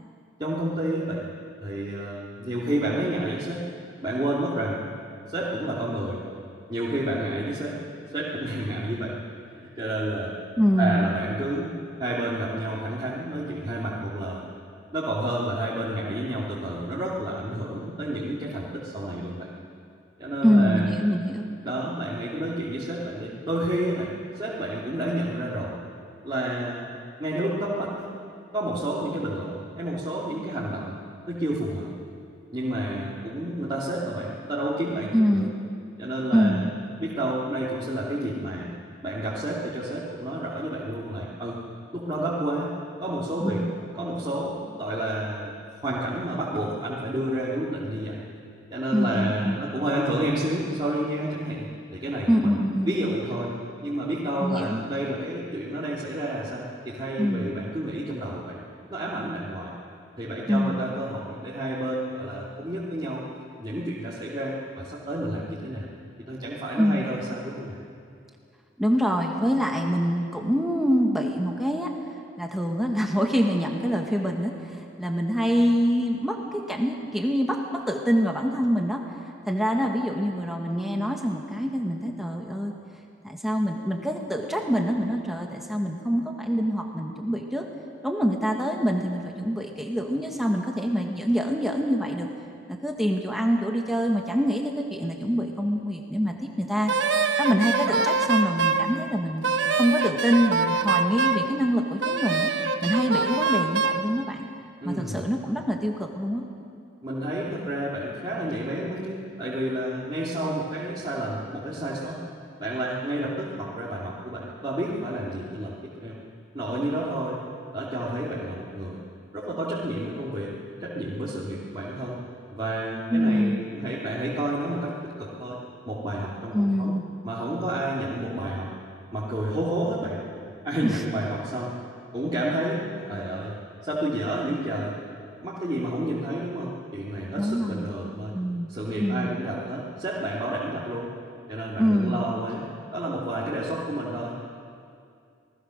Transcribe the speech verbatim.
Trong công ty á bạn, thì, ờ, nhiều khi bạn mới ngại sếp, bạn quên mất rằng sếp cũng là con người, nhiều khi bạn ngại với sếp, sếp cũng đang ngại với bạn. Cho nên là thà là Ừm. bạn cứ hai bên gặp nhau thẳng thắn, nói chuyện hai mặt một lời, nó còn hơn là hai bên ngại với nhau từ từ, nó rất là ảnh hưởng tới những cái thành tích sau này luôn bạn. Cho nên Ừm, mình là hiểu, mình hiểu. đó, bạn hãy cứ nói chuyện với sếp bạn đi. Đôi khi á bạn, sếp bạn cũng đã nhận ra rồi là ngay cái lúc cấp bách á, có một số những cái bình luận hay một số những cái hành động nó chưa phù hợp, nhưng mà cũng người ta sếp mà bạn, người ta đâu có kiếm bạn trước được. Ừm. Cho nên là Ừm. biết đâu đây cũng sẽ là cái dịp mà bạn gặp sếp để cho sếp cũng nói rõ với bạn luôn là, ừ, lúc đó gấp quá, có một số việc, có một số, gọi là, hoàn cảnh mà bắt buộc anh phải đưa ra cái quyết định như vậy, cho nên Ừm, ừm, là ừm. nó cũng hơi ảnh hưởng em xíu, sorry nha chẳng hạn. Thì cái này Ừm, của mình ừm, ừm. ví dụ thôi, nhưng mà biết đâu Mình là hiểu. đây là cái chuyện nó đang xảy ra thì sao? Thì thay Ừm. vì bạn cứ nghĩ trong đầu bạn, nó ám ảnh bạn hoài, thì bạn cho người Ừm. ta cơ hội để hai bên, gọi là, thống nhất với nhau những chuyện đã xảy ra và sắp tới mình làm như thế nào, thì nó chẳng phải nó hay Ừm. hơn sao, đúng hông nè? Đúng rồi, với lại mình cũng bị một cái á, là thường á là mỗi khi mà nhận cái lời phê bình á, là mình hay mất cái cảm giác, kiểu như, mất mất tự tin vào bản thân mình đó. Thành ra đó, ví dụ như vừa rồi mình nghe nói xong một cái cái mình thấy trời ơi, tại sao mình mình cứ tự trách mình á, mình nói trời ơi, tại sao mình không có phải linh hoạt mình chuẩn bị trước. Đúng là người ta tới mình thì mình phải chuẩn bị kỹ lưỡng chứ sao mình có thể mà giỡn, giỡn, giỡn như vậy được, là cứ tìm chỗ ăn, chỗ đi chơi mà chẳng nghĩ tới cái chuyện là chuẩn bị công việc để mà tiếp người ta. Đó, mình hay có tự trách xong rồi mình cảm thấy là mình không có tự tin và mình hoài nghi về cái năng lực của chính mình á, mình hay bị cái vấn đề như vậy luôn đó bạn, mà thực sự Ừm. nó cũng rất là tiêu cực luôn á. Mình thấy thật ra bạn khá là nhạy bén đó chứ, tại vì là ngay sau một cái sai lầm, một cái sai sót, bạn lại ngay lập tức học ra bài học của bạn và biết phải làm gì cho lần tiếp theo. Nội như đó thôi, đã cho thấy bạn là một người rất là có trách nhiệm với công việc, trách nhiệm với sự nghiệp của bản thân và cái này Ừm. hãy bạn hãy coi nó một cách tích cực thôi, một bài học trong cuộc sống Ừm. mà hổng có ai nhận một bài học mà cười hố hố hết bạn. Ai nhận bài học xong cũng cảm thấy "Trời ơi, sao tôi dở dữ trời, mắt cái gì mà hổng nhìn thấy", đúng hông? Chuyện này hết Đúng sức bình rồi. thường thôi, Ừm. sự nghiệp ai Ừm. cũng gặp hết, sếp bạn bảo đảm gặp luôn, cho nên bạn đừng Ừm. lo quá, đó là một vài cái đề xuất của mình thôi.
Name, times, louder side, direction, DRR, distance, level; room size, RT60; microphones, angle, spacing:
voice 1, 0.4-1.2 1.6-3.6 4.0-4.8 5.3-6.2 6.7-7.8 8.1-9.2 9.5-10.3 10.8-11.7 12.0-14.5 14.9-19.5 20.2-20.9 21.6-25.7 26.2-26.9 27.2-28.1 28.5-31.0 31.3-31.9 32.5-35.4 36.0-36.7 37.0-38.7 39.0-41.6 41.9-42.7 43.0-43.6 43.9-45.5 45.8-48.2 48.7-52.6 52.9-53.5 53.8-58.6 58.9-59.7 60.2-63.2 63.6-65.9 66.2-67.8 104.8-105.3 107.0-112.2 112.6-116.2 116.5-117.4 117.7-119.0 119.3-120.5 120.8-122.2 122.5-125.6 125.8-126.9 127.2-128.7 129.1-130.2 130.6-131.7 132.1-133.6 133.8-134.9 135.4-138.4 138.7-141.1 141.5-142.6 142.9-144.3, right 1 dB, 25° right, -8 dB, 2.9 m, -30 dB
voice 2, 10.6-11.1 20.4-21.5 35.1-35.5 36.3-36.7 43.4-43.8 48.9-49.6 52.3-53.0 54.4-54.8 57.2-57.5 60.5-60.9 66.7-67.1 68.8-71.9 72.4-79.2 79.5-82.7 83.2-87.6 88.0-92.3 92.7-99.4 99.8-102.5 102.8-104.5 104.8-106.4 123.1-123.6 126.5-127.1 130.8-131.0 137.4-137.9 138.3-138.7 139.0-139.4 141.8-142.3, equal, ahead, 1 dB, 1.5 m, -25 dB
Wind instrument woodwind instrument, 96.9-98.9 99.4-101.5 102.0-104.0, right 4 dB, 70° right, 1.3 m, -24 dB
28.5 x 19.5 x 6.6 m, 2.4 s
head